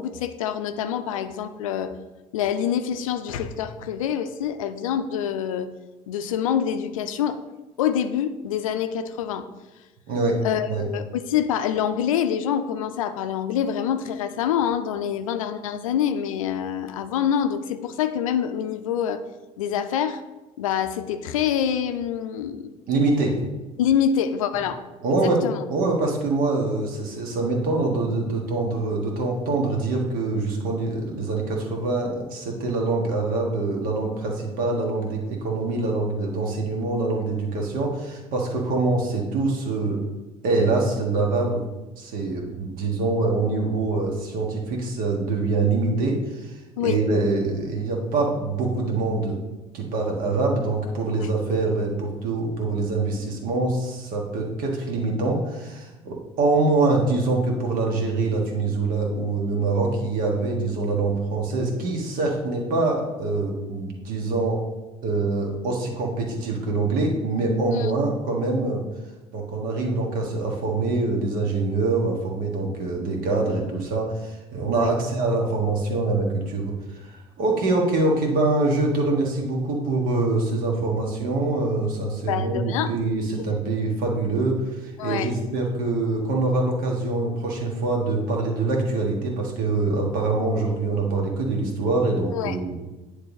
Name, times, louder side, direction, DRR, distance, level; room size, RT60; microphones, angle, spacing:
voice 1, 0.0-1.9 2.3-5.7 6.1-7.4 7.8-9.5 10.4-19.2 19.6-20.2 20.6-22.7 23.8-24.8 25.1-25.6 46.8-47.0 51.2-51.3 67.7-67.9 74.7-74.9 82.3-82.9 83.4-83.5 85.0-85.3 92.3-92.6, left 9 dB, 75° left, 10 dB, 0.5 m, -26 dB
voice 2, 10.1-10.4 10.7-10.8 22.9-23.3 25.0-40.0 40.4-41.6 42.0-46.5 46.8-49.4 49.7-64.6 65.0-68.8 69.3-92.8, right 3 dB, 55° right, 0 dB, 1.6 m, -24 dB
9.7 x 3.3 x 4.0 m, 1.1 s
figure-of-eight pair, 55°, 18 cm